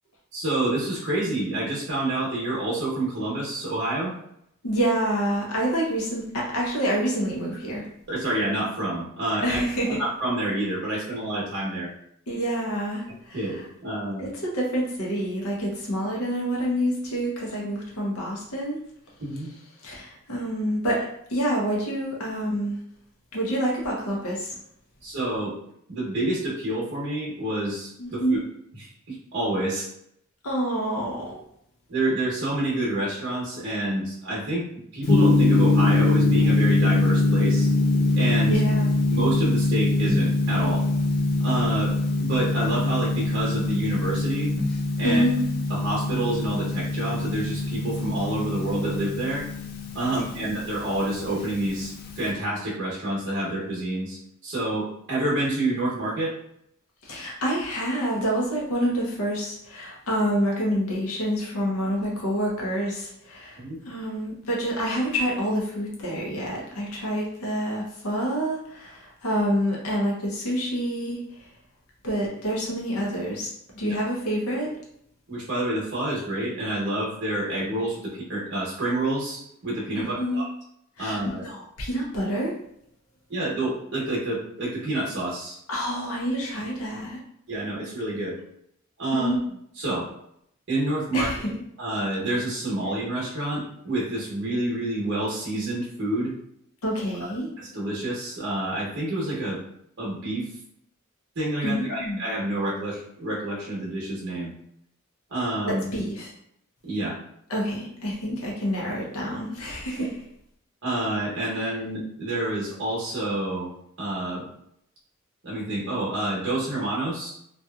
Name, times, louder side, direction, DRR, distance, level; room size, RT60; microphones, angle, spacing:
voice 1, 0.3-4.1 8.1-11.9 13.3-14.3 19.2-19.5 25.0-25.5 25.9-28.4 28.8-29.9 31.9-34.7 34.9-37.7 38.2-38.6 39.1-40.8 41.4-44.5 45.0-45.2 45.7-49.5 49.9-56.3 63.6-63.8 73.8-74.0 75.3-80.5 81.0-81.4 83.3-85.6 87.5-88.4 89.0-89.3 89.8-90.1 90.7-96.3 97.6-99.6 100.0-100.5 101.3-104.5 105.3-105.8 106.8-107.2 110.8-113.7 114.0-114.5 115.4-117.3, right 1 dB, 55° right, -5 dB, 0.9 m, -28 dB
voice 2, 4.6-7.8 9.4-10.0 12.3-13.6 14.2-18.8 19.8-21.0 21.3-22.8 23.3-24.5 28.0-28.4 30.4-31.4 38.5-38.9 45.0-45.5 50.4-50.5 57.0-71.2 72.0-73.5 73.7-74.7 80.0-80.4 81.0-81.2 81.4-82.6 85.7-87.2 89.1-89.4 91.1-91.5 96.8-97.5 101.6-102.2 105.6-106.3 107.5-110.1, equal, 80° left, -3 dB, 0.7 m, -27 dB
Gong, 35.1-52.3, left 2 dB, 45° left, 0.3 m, -23 dB
2.7 x 2.4 x 2.3 m, 0.73 s
head